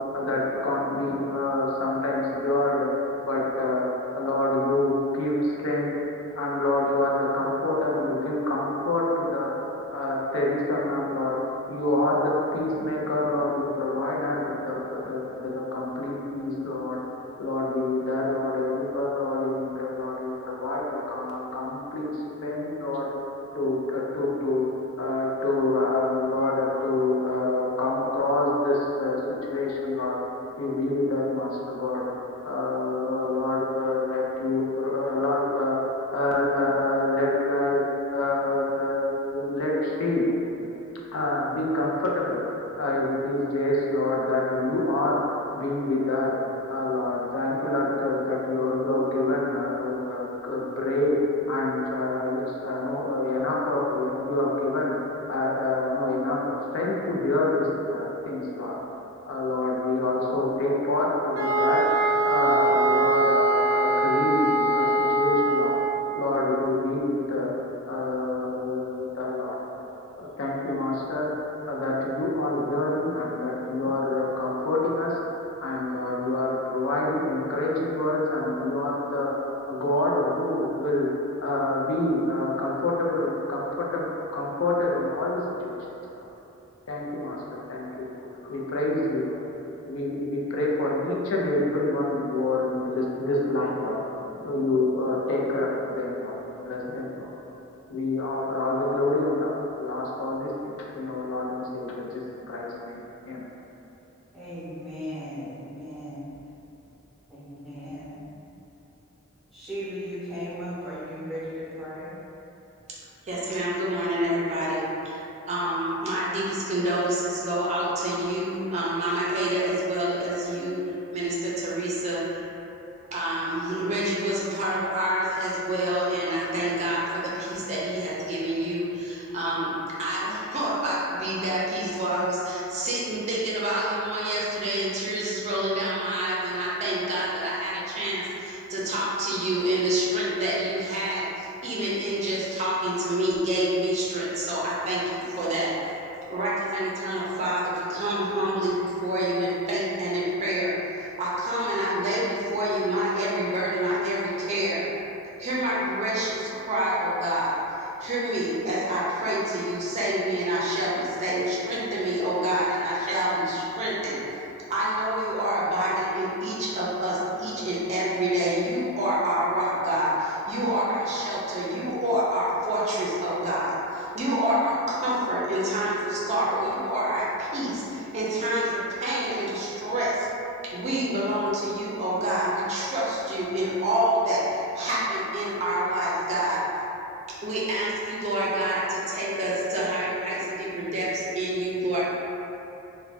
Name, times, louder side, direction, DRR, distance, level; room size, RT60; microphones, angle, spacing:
voice 1, 0.1-2.9 3.2-3.8 4.1-5.9 6.4-9.5 9.9-11.4 11.7-17.0 17.4-22.1 22.4-23.1 23.5-24.7 25.0-30.2 30.6-32.0 32.4-35.8 36.1-37.8 38.1-40.2 41.1-42.4 42.8-45.2 45.5-46.3 46.7-51.1 51.5-54.9 55.3-58.7 59.3-61.9 62.3-65.7 66.2-67.5 67.9-69.5 70.2-71.3 71.7-75.1 75.6-79.3 79.7-81.1 81.4-85.8 86.9-88.1 88.4-89.4 89.9-94.0 94.4-97.3 97.9-103.5 108.3-108.5, left 2 dB, 80° left, -3 dB, 0.4 m, -27 dB
sound 1, 61.3-66.0, right 2 dB, 90° right, 0.5 m, -23 dB
voice 2, 104.3-106.1 107.3-108.2 109.5-112.1, equal, ahead, -11 dB, 0.7 m, -36 dB
voice 3, 113.2-120.8 121.1-122.4 123.1-146.0 146.3-154.8 155.4-164.2 164.7-180.3 180.6-186.6 187.3-192.0, right 1 dB, 35° right, -6 dB, 0.5 m, -27 dB
2.5 x 2.1 x 3.2 m, 2.9 s
head